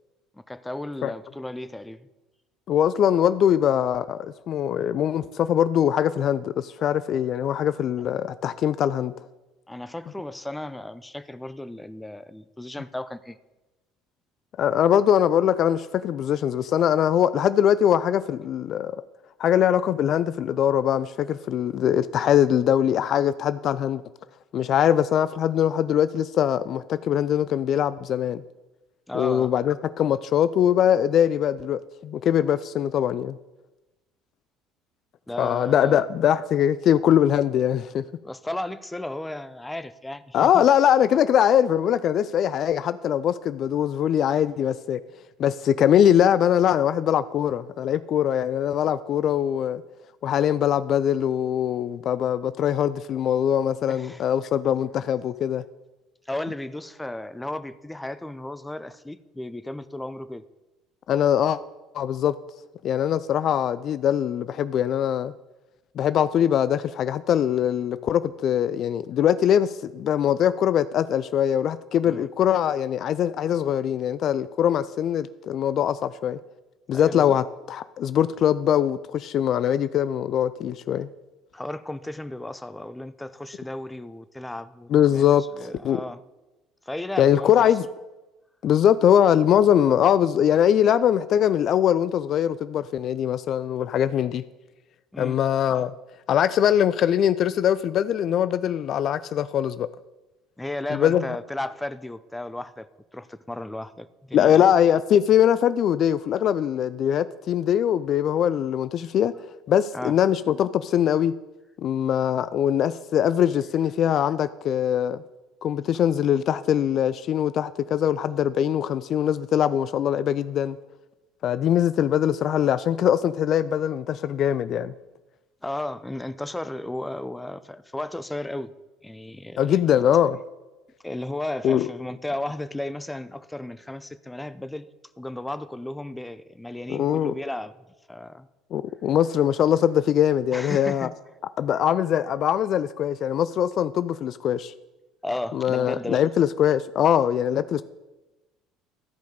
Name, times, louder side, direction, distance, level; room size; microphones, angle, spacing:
voice 1, 0.5-2.1 9.7-13.4 29.1-29.5 35.3-36.0 38.2-40.6 53.9-54.2 56.3-60.4 72.0-72.3 76.9-77.4 81.5-84.9 85.1-85.2 85.6-86.2 86.9-87.7 95.1-95.4 100.6-102.9 103.1-104.6 109.9-110.1 125.6-128.7 129.0-129.8 131.0-134.9 135.2-137.7 138.1-138.5 140.5-141.1 145.2-146.2, left 1 dB, 10° left, 0.6 m, -34 dB
voice 2, 2.7-9.1 14.6-19.0 19.4-24.0 24.5-28.4 29.1-33.4 35.4-38.0 40.3-45.0 45.4-49.8 50.2-55.6 61.1-61.6 61.9-62.3 62.8-65.3 66.0-76.4 76.9-81.1 84.9-86.0 87.2-87.9 88.6-94.4 95.2-95.9 96.3-99.9 100.9-101.2 104.3-109.3 109.7-111.3 111.8-115.2 115.6-120.8 121.4-124.9 129.6-130.4 131.6-131.9 136.9-137.3 138.7-141.1 141.6-144.7 145.5-147.8, left 10 dB, 55° left, 0.3 m, -22 dB
13.5 x 5.2 x 5.1 m
hypercardioid pair, 65°, 0 cm